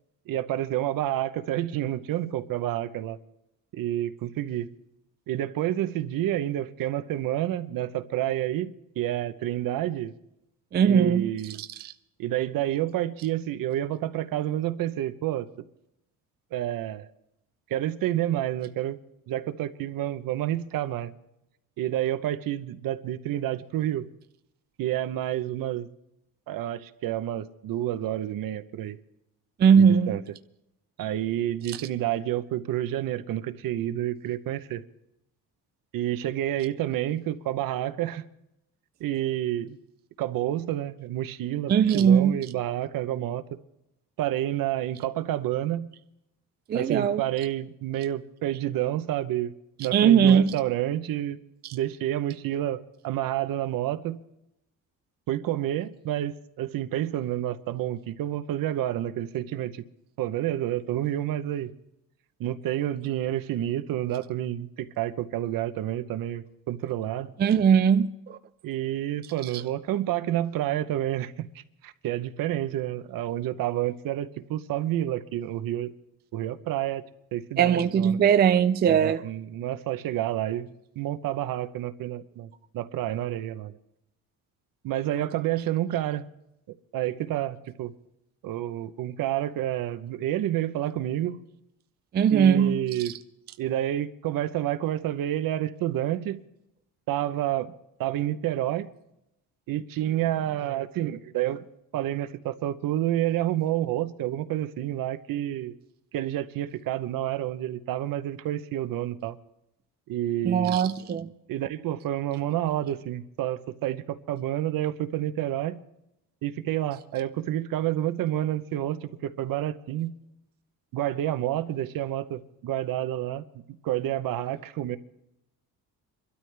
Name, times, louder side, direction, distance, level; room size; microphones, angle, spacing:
voice 1, 0.3-3.2 3.7-4.7 5.3-10.1 10.8-11.6 12.2-15.6 16.5-17.1 17.7-19.0 19.3-21.1 21.8-24.1 24.8-25.9 26.5-29.0 29.7-30.2 31.0-34.8 35.9-38.2 39.0-39.8 40.2-43.4 44.2-45.9 46.7-49.5 49.8-51.4 51.7-54.2 55.3-59.8 60.2-61.7 62.4-67.3 68.6-71.5 71.8-75.9 76.3-77.0 77.3-78.2 78.9-83.8 84.8-86.3 86.9-87.9 88.4-91.4 92.3-93.1 93.6-96.4 97.1-97.7 98.0-98.9 99.7-101.6 101.9-105.8 106.1-109.4 110.1-110.8 111.5-115.8 116.4-120.1 120.9-125.0, right 13 dB, 65° right, 0.9 m, -29 dB
voice 2, 10.7-11.3 11.8-11.9 29.6-30.2 41.7-42.5 46.7-47.2 49.9-50.5 67.4-68.4 77.6-79.2 92.1-92.8 110.4-111.3, right 7 dB, 30° right, 0.4 m, -20 dB
24.5 x 12.5 x 3.3 m
cardioid pair, 160°, 37 cm